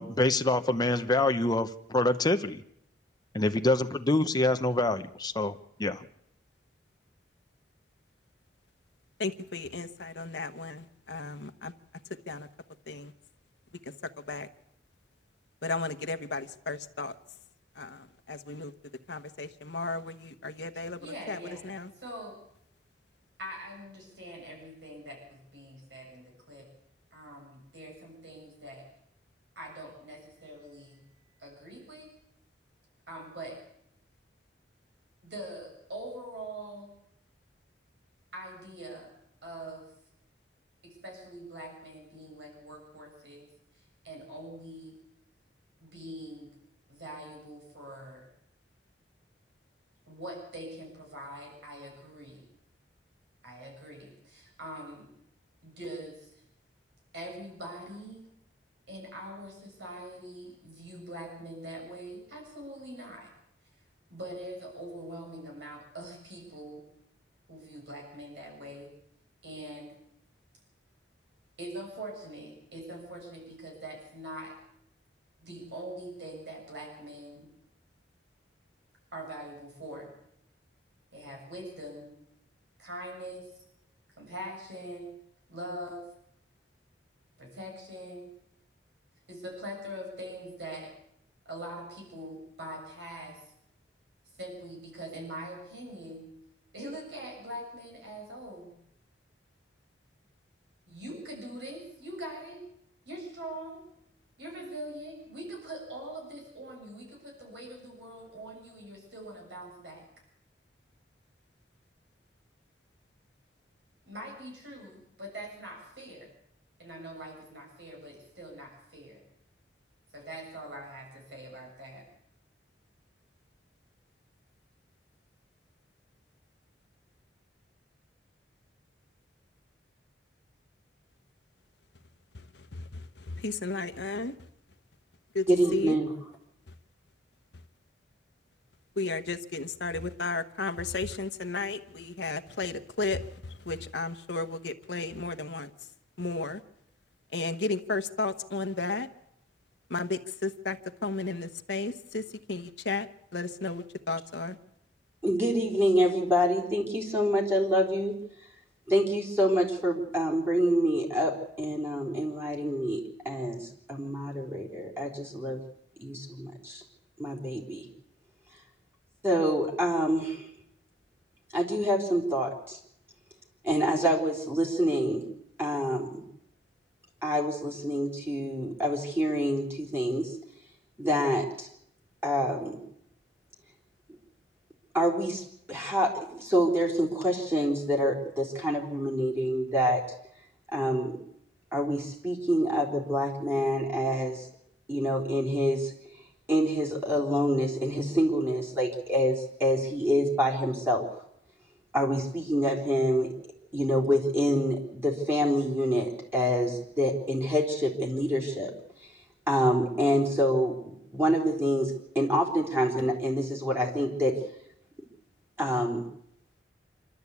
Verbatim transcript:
base it off a man's value of productivity. And if he doesn't produce, he has no value. So, yeah. Thank you for your insight on that one. Um, I, I took down a couple things. We can circle back. But I want to get everybody's first thoughts um, as we move through the conversation. Mara, were you, are you available yeah, to chat yeah. with us now? So I understand everything that was being said in the clip. Um, there are some things that I don't necessarily agree with. Um, but the overall idea of especially Black men being like workhorses and only being valuable for what they can provide, I agree. I agree. Um, does everybody in our society view Black men that way? Absolutely not. But there's an overwhelming amount of people who view Black men that way. And it's unfortunate. It's unfortunate because that's not the only thing that Black men are valuable for. They have wisdom, kindness, compassion, love, protection. It's a plethora of things that a lot of people bypass simply because, in my opinion, they look at Black men as, oh, you could do this, you got it, you're strong, you're resilient, we could put all of this on you, we could put the weight of the world on you and you're still gonna bounce back. Might be true, but that's not fair. And I know life is not fair, but it's still not fair. So that's all I have to say about that. Peace and light, Ann. Good to see you. We are just getting started with our conversation tonight. We have played a clip, which I'm sure will get played more than once more. And getting first thoughts on that, my big sis, Doctor Coleman, in the space. Sissy, can you chat? Let us know what your thoughts are. Good evening, everybody. Thank you so much. I love you. Thank you so much for um, bringing me up and um, inviting me as a moderator. I just love you so much, my baby. So um, I do have some thoughts. And as I was listening, um, I was listening to, I was hearing two things that um, are we, how, so there's some questions that are, that's kind of ruminating that, um, are we speaking of the Black man as, you know, in his, in his aloneness, in his singleness, like as, as he is by himself? Are we speaking of him, you know, within the family unit as the, in headship and leadership? Um, and so one of the things, and oftentimes, and, and this is what I think that, Um,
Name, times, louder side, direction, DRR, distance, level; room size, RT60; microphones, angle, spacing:
voice 1, 0.0-2.6 3.3-6.0, left 2 dB, 25° left, 9 dB, 0.9 m, -26 dB
voice 2, 9.2-11.7 12.3-12.5 12.9-13.1 14.3-14.5 15.6-17.1 17.8-18.0 18.3-18.7 19.1-21.0 21.3-21.4 21.7-21.9 133.4-134.3 135.3-135.4 135.7-136.0 139.0-143.2 143.7-145.7 146.2-146.6 147.3-149.1 149.9-150.8 151.0-152.2 152.5-153.1 153.3-154.6, left 3 dB, 80° left, 10 dB, 1.1 m, -33 dB
voice 3, 21.0-22.4 23.4-26.7 27.1-28.8 29.6-32.1 33.1-33.6 35.2-36.9 38.3-39.1 39.4-39.8 40.8-43.5 43.7-45.0 45.8-46.5 46.9-48.3 50.1-52.5 53.4-55.1 55.6-56.3 57.1-58.2 58.9-63.3 64.1-66.9 67.5-68.9 69.4-70.0 71.6-74.5 75.4-77.5 79.1-80.1 81.1-82.1 82.8-83.5 84.2-85.2 85.5-86.1 87.4-88.3 89.3-90.9 91.5-93.5 94.4-96.3 96.7-98.7 100.9-102.7 103.1-103.8 104.4-110.1 114.0-116.3 116.8-119.2 120.1-122.1, right 1 dB, 75° right, 0 dB, 7.1 m, -43 dB
voice 4, 135.5-136.1 155.2-158.1 158.9-165.6 166.0-166.8 167.2-167.9 169.2-170.5 171.5-172.8 173.6-175.2 175.6-176.1 177.2-180.3 181.0-181.7 182.2-182.8 184.9-190.0 190.7-191.1 191.7-194.4 194.9-195.9 196.5-201.1 201.9-203.3 203.7-208.7 209.5-214.4 215.6-216.0, equal, 15° right, 0 dB, 4.0 m, -27 dB
26.0 x 13.0 x 8.4 m, 0.73 s
head